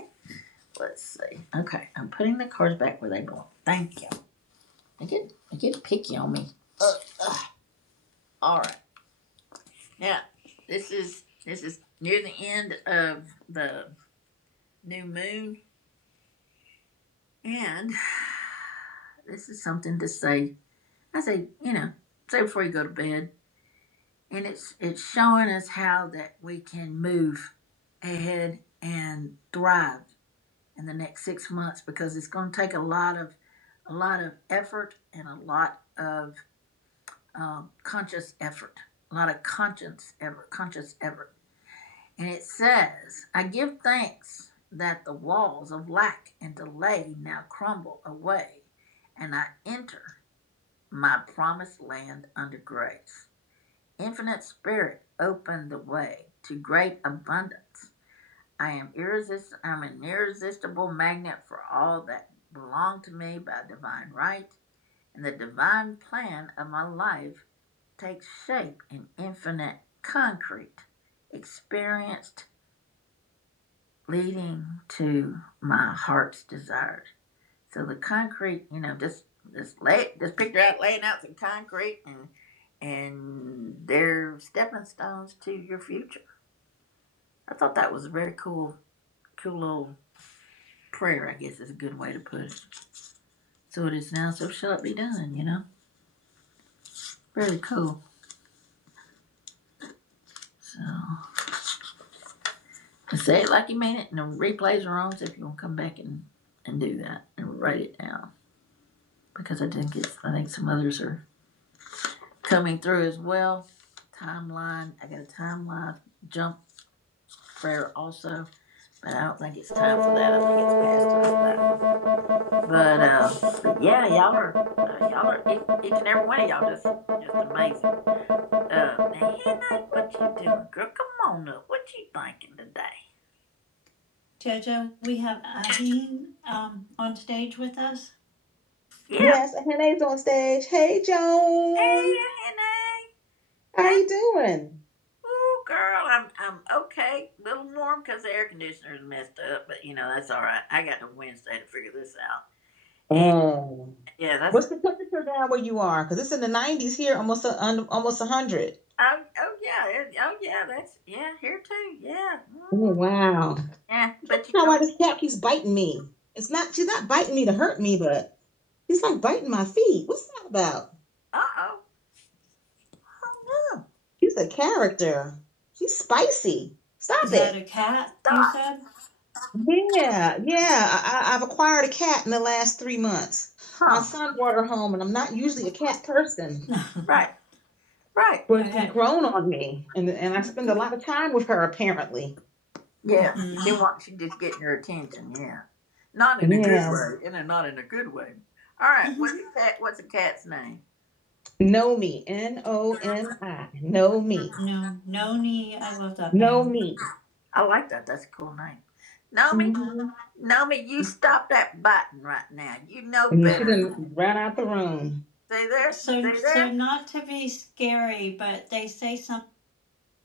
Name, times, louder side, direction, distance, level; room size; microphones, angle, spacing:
voice 1, 1.2-4.2 5.0-6.4 6.8-7.5 8.4-8.8 10.0-10.2 10.7-11.1 11.5-11.7 12.0-13.8 14.8-15.6 17.4-20.5 21.1-21.9 22.3-23.3 24.3-27.5 28.0-28.6 28.8-30.0 30.8-33.3 33.9-34.9 35.1-35.7 36.0-36.3 37.3-38.8 39.1-41.2 41.7-41.9 42.2-44.1 44.7-46.2 46.4-48.5 49.2-50.1 50.9-53.0 54.0-54.9 55.2-57.6 58.6-62.2 62.5-64.4 65.1-67.3 68.0-69.7 70.0-70.7 71.3-72.2 74.1-77.0 77.7-79.1 79.5-82.3 82.8-86.2 87.5-88.7 89.4-89.9 90.9-92.8 93.7-95.6 96.9-98.0 99.8-99.9 100.7-101.9 102.4-102.5 103.1-106.3 106.6-108.2 109.4-111.2 111.9-113.6 114.2-115.9 116.3-116.5 117.6-118.5 119.0-121.8 122.6-124.5 124.9-126.8 127.2-127.9 128.2-128.3 128.7-133.0 135.6-135.9 139.1-139.4 141.8-143.1 143.8-144.0 145.2-152.4 153.1-153.3 154.2-154.5 159.0-162.9 163.9-164.8 171.3-171.8 173.1-173.8 178.2-178.6 179.3-179.5 183.7-184.2 185.8-185.9 187.1-187.3 188.2-188.4 193.0-195.6 196.1-198.4 198.8-200.8 202.9-203.3 205.2-205.3 205.8-206.0 207.0-207.2 207.5-208.8 209.0-209.9 210.4-214.0 215.5-215.9 216.2-216.7, left 5 dB, 70° left, 0.5 m, -27 dB
sound 1, 119.7-130.6, left 3 dB, 80° right, 0.6 m, -21 dB
voice 2, 134.4-138.1 177.2-178.8 186.7-187.2 188.6-188.9 190.4-190.8 193.2-193.7 199.0-199.4 204.6-206.7 215.9-219.4, left 2 dB, 85° left, 1.0 m, -29 dB
voice 3, 139.2-142.2 143.7-144.7 153.1-153.9 154.5-158.7 162.7-163.7 164.5-166.1 166.4-168.2 168.9-170.8 174.2-175.4 175.8-176.7 177.1-177.5 179.5-186.7 188.5-192.3 196.4-197.0 201.6-204.5 206.3-207.0 209.5-210.1 213.3-215.2, equal, 5° left, 0.5 m, -23 dB
5.2 x 2.3 x 2.4 m
head